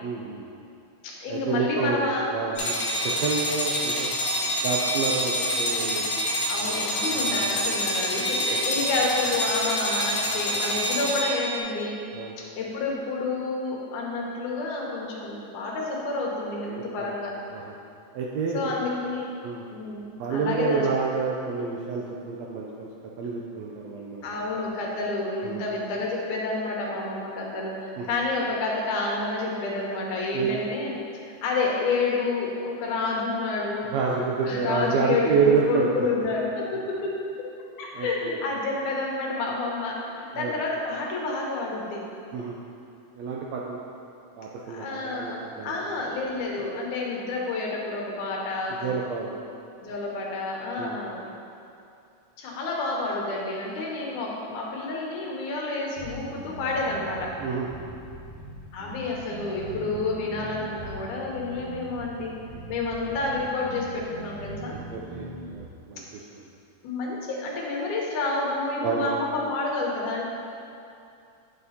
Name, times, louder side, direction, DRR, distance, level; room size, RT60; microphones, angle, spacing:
voice 1, 0.0-0.5 1.3-2.8 3.0-4.1 4.6-6.0 6.6-6.8 7.1-7.5 8.5-8.6 12.1-12.4 16.8-17.1 17.5-17.6 18.1-18.7 19.4-19.7 20.2-22.9 23.2-24.3 25.4-25.6 28.0-28.1 30.3-30.6 33.9-36.1 37.9-38.4 40.3-40.5 42.3-42.6 43.2-43.8 44.4-45.9 48.8-49.4 50.8-51.0 57.4-57.8 62.5-62.6 64.9-66.4 68.8-69.1, right 5 dB, 80° right, -2 dB, 1.5 m, -28 dB
voice 2, 1.0-2.3 6.5-12.0 12.5-17.3 18.5-19.3 19.7-20.8 24.2-30.9 31.2-33.9 34.4-37.5 37.8-42.0 44.7-48.8 49.8-51.4 52.4-57.3 58.7-62.3 62.7-64.8 66.8-70.2, left 3 dB, 80° left, -2 dB, 2.4 m, -29 dB
sound 1, 2.6-11.6, equal, 65° left, 1.2 m, -27 dB
sound 2, 56.0-65.6, right 1 dB, 50° right, 1.7 m, -41 dB
9.4 x 5.6 x 2.7 m, 2.6 s
omnidirectional pair, 3.5 m